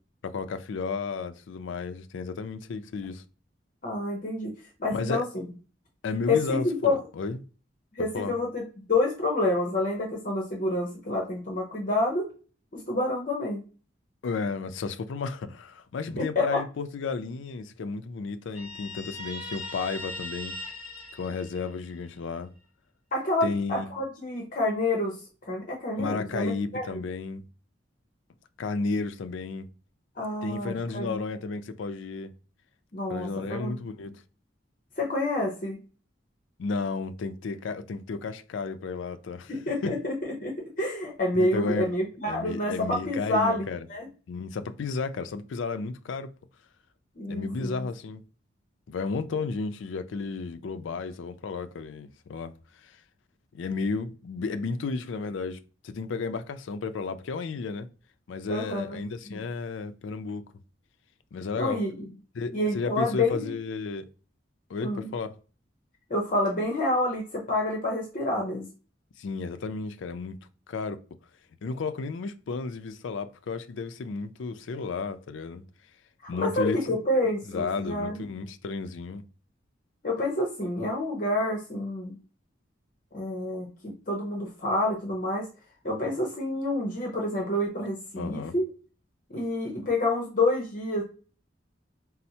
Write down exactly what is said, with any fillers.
Pra colocar filhotes e tudo mais. Tem exatamente isso aí que você disse. Ah, entendi. Mas Mas então, é, assim, é meio bizarro Recife, se for. então, Oi? Pode Recife eu falar. vou ter dois problemas. Além da questão da segurança, que lá tem que tomar cuidado, os tubarão também. É, mas só se for pro mar. Mas tipo, tem a praia de Porto de Galinhas, que é muito bonita e não tem tanto acidente. Tem o Paiva também, que é uma reserva gigante lá. Aquela, Tem aquela de Carneiros. Carne- é Carneiros? É Maracaípe Letreiro? também. Carneiros também. Tem Ah, Fernando de Carneiros. Noronha também que você pode ir. Fernando de Nossa, Noronha é muito Fernando. bonito. Você conhece? Não, tem que ter, ca- tem que ter o cascalho pra ir lá, tá? É Você meio, é pega, meio é, caro, meio, né? é Só para meio pisar carinho, ali, cara. né? E só pra pisar, cara. Só pra pisar lá é muito caro, pô. É Sim, meio bizarro sim. assim. Vai um montão de gente, de aqueles globais, só vão pra lá, cara. E, sei lá. E é meio. É bem turístico, na verdade. Você tem que pegar embarcação pra ir pra lá, porque é uma ilha, né? Mas é, Aham. ainda assim é Pernambuco. Mas é Não, legal. e, Você e você já então é pensou em bem. fazer. Oi, pode hum, falar. Eu falo, é bem real ali que você paga ali para respirar mesmo. Sim, exatamente, cara. É muito caro, pô. Eu não coloco nem nos meus planos de visitar lá, porque eu acho que deve ser muito, sei lá, tá ligado? Mas Muito sabe o que que eu penso, elitizado, muito, Fiar? muito estranhozinho. Eu penso assim, é um lugar assim, é, que todo mundo fala e tudo mais. Eu penso assim, em um dia, por exemplo, eu ir para Recife Aham. e, e pegar uns dois dias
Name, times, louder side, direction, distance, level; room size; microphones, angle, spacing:
voice 1, 0.2-3.2 4.9-5.2 6.0-7.4 8.1-8.3 14.2-20.6 21.1-22.5 23.4-23.9 25.9-27.4 28.6-29.7 30.4-32.3 33.1-34.2 36.6-39.5 39.8-40.0 41.3-41.8 42.3-43.9 44.3-46.3 47.3-48.2 48.9-52.5 52.8-52.9 53.5-57.9 58.3-60.4 61.3-61.8 62.3-64.1 64.7-65.3 69.2-70.4 70.7-71.0 71.6-75.6 76.3-76.8 77.5-79.2 88.2-88.5, left 4 dB, 80° left, 0.4 m, -33 dB
voice 2, 3.8-4.5 4.8-5.2 6.3-7.0 7.9-12.3 12.7-13.6 16.1-16.6 23.1-25.2 25.4-27.0 30.2-31.2 32.9-33.8 35.0-35.8 39.5-44.1 47.2-47.8 58.5-59.0 59.3-59.4 61.6-61.9 62.5-63.5 64.8-65.1 66.1-68.6 76.2-78.2 80.0-82.2 83.1-85.4 85.8-88.6 89.3-91.0, left 2 dB, 45° left, 0.7 m, -28 dB
Guitar, 18.5-22.1, left 1 dB, 10° right, 1.1 m, -39 dB
4.3 x 2.0 x 2.7 m
head